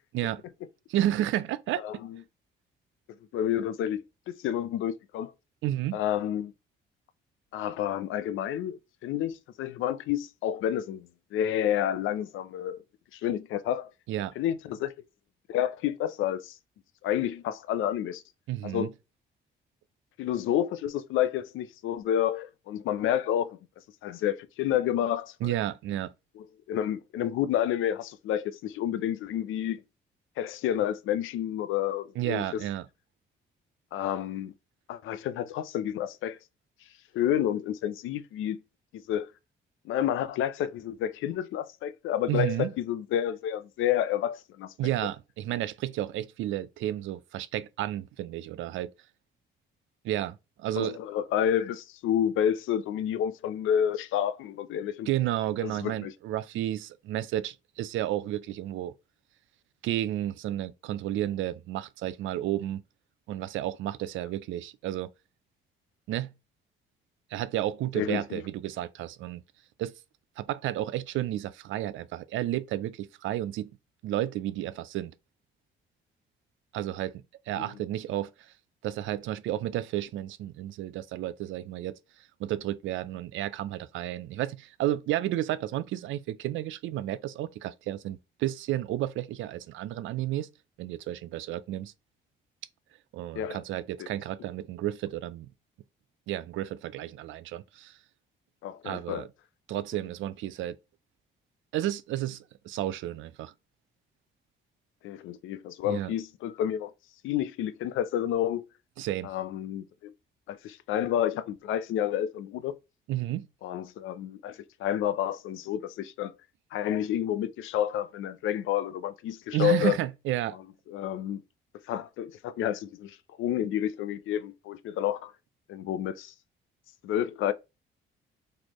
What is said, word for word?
Ja. Ähm, das ist bei mir tatsächlich ein bisschen unten durchgekommen. Mhm. Ähm, aber im Allgemeinen finde ich tatsächlich One Piece, auch wenn es eine sehr langsame Geschwindigkeit hat, Ja. finde ich tatsächlich sehr viel besser als eigentlich fast alle Animes. Also Mhm. philosophisch ist es vielleicht jetzt nicht so sehr und man merkt auch, es ist halt sehr für Kinder gemacht. Ja, ja. In einem, in einem guten Anime hast du vielleicht jetzt nicht unbedingt irgendwie Kätzchen als Menschen oder Ja, ähnliches. ja. Ähm, aber ich finde halt trotzdem diesen Aspekt schön und intensiv, wie diese, nein, man hat gleichzeitig diese sehr kindischen Aspekte, aber gleichzeitig Mhm. diese sehr, sehr, sehr erwachsenen Aspekte. Ja, ich meine, er spricht ja auch echt viele Themen so versteckt an, finde ich. Oder halt, ja, Von also Sklaverei bis zu Wälze, Dominierung von äh, Staaten und ähnlichem. genau, Das genau. ist Ich meine, wirklich, Ruffys Message ist ja auch wirklich irgendwo gegen so eine kontrollierende Macht, sag ich mal, oben. Und was er auch macht, ist ja wirklich, also, ne? Er hat ja auch gute Werte, wie definitiv. du gesagt hast. Und das verpackt halt auch echt schön in dieser Freiheit einfach. Er lebt halt wirklich frei und sieht Leute, wie die einfach sind. Also halt, er achtet nicht auf, dass er halt zum Beispiel auch mit der Fischmenscheninsel, dass da Leute, sag ich mal, jetzt unterdrückt werden und er kam halt rein. Ich weiß nicht, also ja, wie du gesagt hast, One Piece ist eigentlich für Kinder geschrieben, man merkt das auch, die Charaktere sind ein bisschen oberflächlicher als in anderen Animes, wenn du jetzt zum Beispiel Berserk nimmst, und Ja, kannst du halt jetzt keinen Charakter definitiv. mit einem Griffith oder ja, einem Griffith vergleichen allein schon. Auf jeden Fall. Aber trotzdem ist One Piece halt, es ist, es ist sauschön einfach. Definitiv. Also One Ja, Piece birgt bei mir auch ziemlich viele Kindheitserinnerungen. same. Ähm, als ich klein war, ich habe einen dreizehn Jahre älteren Bruder. Mhm. Und ähm, als ich klein war, war es dann so, dass ich dann heimlich irgendwo mitgeschaut habe, wenn er Dragon Ball oder One Piece geschaut hat. Ja, Und ähm, das hat, das hat mir halt so diesen Sprung in die Richtung gegeben, wo ich mir dann auch irgendwo mit zwölf, dreizehn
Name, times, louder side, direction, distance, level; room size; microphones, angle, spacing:
voice 1, 0.9-1.8 5.6-6.0 14.1-14.3 18.5-18.9 25.4-26.1 32.2-32.9 42.3-42.7 44.8-48.9 50.0-51.0 55.1-58.9 59.8-62.8 63.3-65.1 66.1-66.3 67.3-69.4 69.8-69.9 70.4-73.7 74.0-75.1 76.7-78.5 78.8-81.9 82.4-90.5 90.8-91.9 93.1-95.5 96.3-98.0 98.8-99.3 99.7-100.8 101.7-102.4 102.6-103.5 105.8-106.1 109.0-109.3 113.1-113.5 119.5-120.6, right 13 dB, 80° right, 0.4 m, -32 dB
voice 2, 3.3-5.3 5.9-6.5 7.5-12.8 13.1-13.9 14.4-14.9 15.5-16.6 17.0-18.2 18.6-18.9 20.2-23.6 24.0-25.5 26.4-29.8 30.4-32.4 33.9-34.5 34.9-36.4 37.1-38.6 38.9-39.3 39.8-44.7 50.8-55.1 55.6-56.1 67.9-68.4 77.6-77.7 93.4-93.6 94.0-94.1 98.6-99.2 105.0-106.9 107.2-108.6 109.2-110.1 110.5-112.7 113.6-116.3 116.7-119.9 120.9-121.4 121.9-125.3 125.7-126.3 127.0-127.5, left 10 dB, 85° left, 0.5 m, -30 dB
4.2 x 3.2 x 2.9 m
cardioid pair, 90°, 20 cm